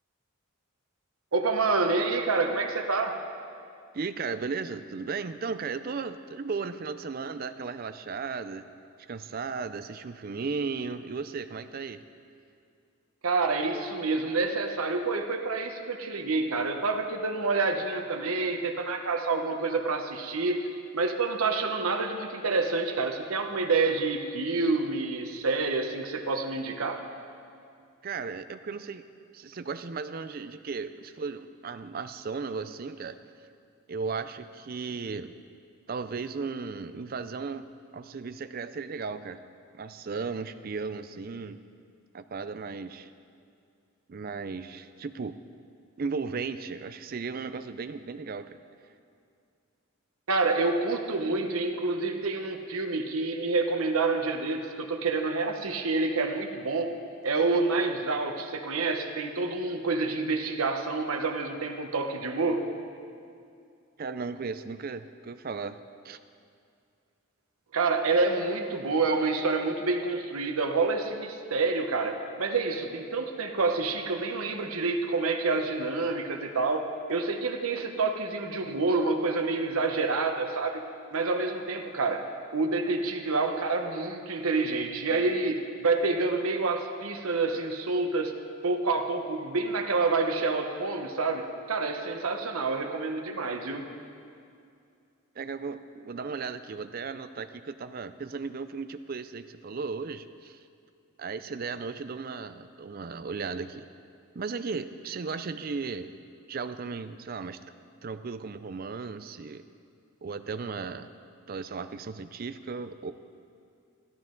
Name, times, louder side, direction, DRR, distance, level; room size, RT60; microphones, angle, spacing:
voice 1, 1.3-3.2 13.2-20.6 20.9-27.0 50.3-62.6 67.7-80.8 81.1-88.3 88.6-93.8, right 3 dB, 80° right, 5 dB, 1.0 m, -28 dB
voice 2, 3.9-8.7 9.1-12.0 28.0-29.1 29.3-33.2 33.9-35.3 35.9-39.4 39.7-41.6 42.1-43.1 44.1-45.4 46.0-48.6 64.0-65.8 66.0-66.2 95.4-100.6 101.2-103.9 104.3-106.1 106.5-107.6 108.0-109.6 110.2-111.1 111.5-113.1, right 4 dB, 40° right, 11 dB, 0.4 m, -35 dB
14.0 x 12.5 x 3.8 m, 2.4 s
head